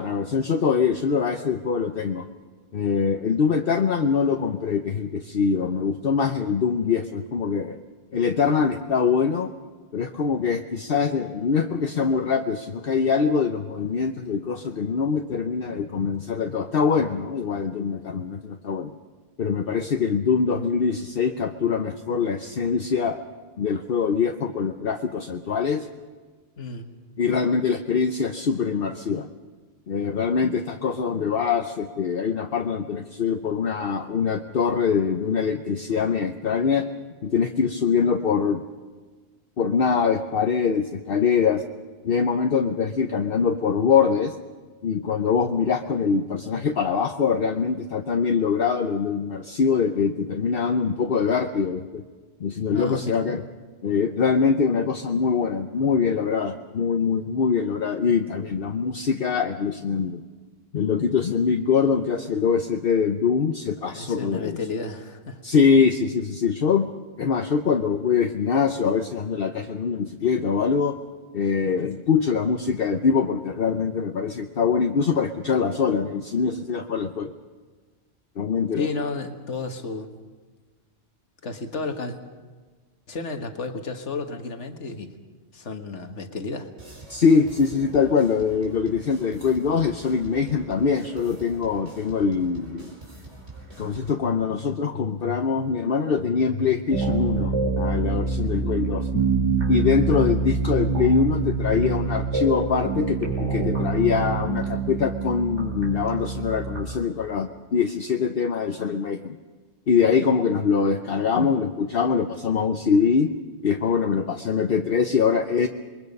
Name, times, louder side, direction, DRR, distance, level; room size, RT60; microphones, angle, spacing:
voice 1, 0.0-2.3 2.7-7.8 8.1-9.5 9.9-18.9 19.4-23.2 23.6-25.9 27.2-29.3 29.9-36.8 37.2-38.6 39.6-41.6 42.0-44.4 44.8-52.0 52.4-53.4 53.8-60.2 60.7-64.6 65.4-66.9 67.2-71.0 71.3-77.3 78.4-78.9 87.1-92.9 93.8-99.1 99.7-109.4 109.9-113.3 113.6-115.7, left 6 dB, 55° left, 5 dB, 1.0 m, -23 dB
voice 2, 26.6-26.9 52.7-53.2 63.9-65.4 78.8-80.1 81.4-82.2 83.1-85.1 85.5-86.7, left 4 dB, 75° left, 6 dB, 1.9 m, -32 dB
sound 1, 86.8-94.2, right 2 dB, 90° right, 4.9 m, -44 dB
sound 2, 96.9-106.8, right 4 dB, 70° right, 4.6 m, -26 dB
27.5 x 21.5 x 5.4 m, 1.4 s
omnidirectional pair, 1.2 m